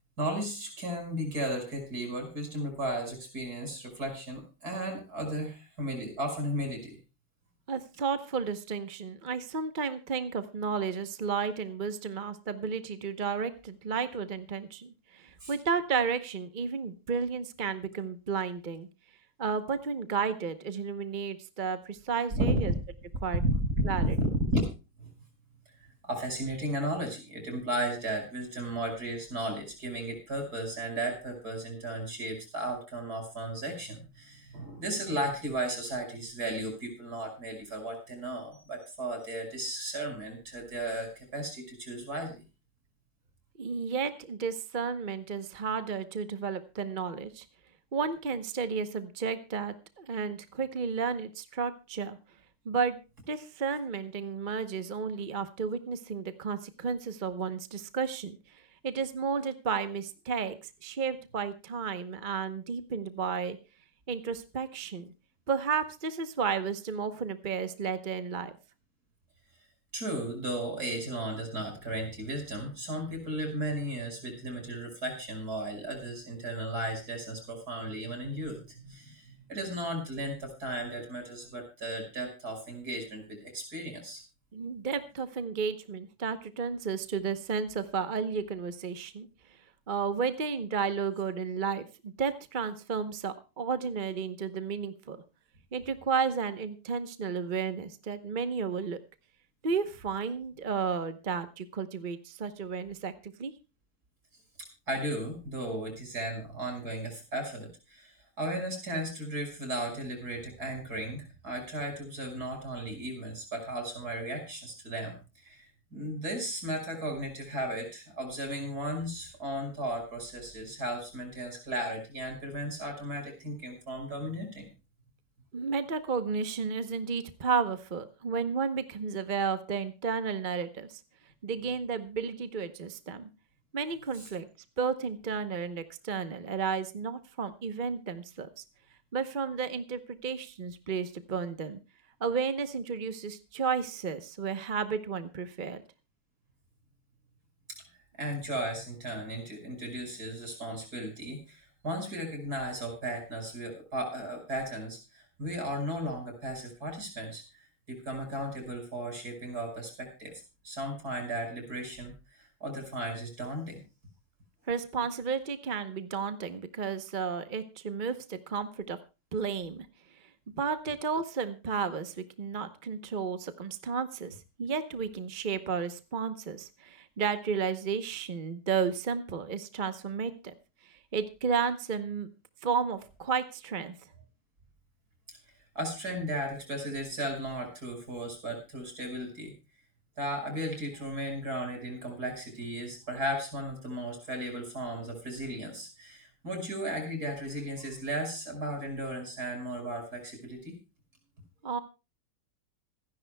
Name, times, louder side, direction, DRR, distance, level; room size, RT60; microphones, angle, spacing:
voice 1, 0.2-7.0 15.4-15.5 22.3-22.6 24.5-24.6 25.0-25.1 26.0-42.4 69.9-84.2 104.9-115.2 115.4-124.7 148.2-157.4 157.9-160.3 160.6-163.8 185.3-185.4 185.8-189.5 190.2-200.8, right 1 dB, 55° right, 4 dB, 6.0 m, -35 dB
voice 2, 7.7-18.9 19.4-22.7 23.2-23.4 23.8-24.2 43.6-47.5 47.9-52.2 52.6-53.0 53.3-63.6 64.1-65.1 65.5-68.5 84.5-89.6 89.9-95.2 95.7-99.0 99.6-103.5 125.5-131.0 131.4-133.3 133.7-134.5 134.8-138.6 139.1-141.8 142.2-145.8 164.7-169.0 169.3-169.9 170.1-170.3 170.6-180.5 180.8-182.3 182.6-183.9 201.6-201.8, right 5 dB, 40° right, 10 dB, 0.8 m, -32 dB
26.5 x 10.5 x 2.2 m, 0.30 s
omnidirectional pair, 2.0 m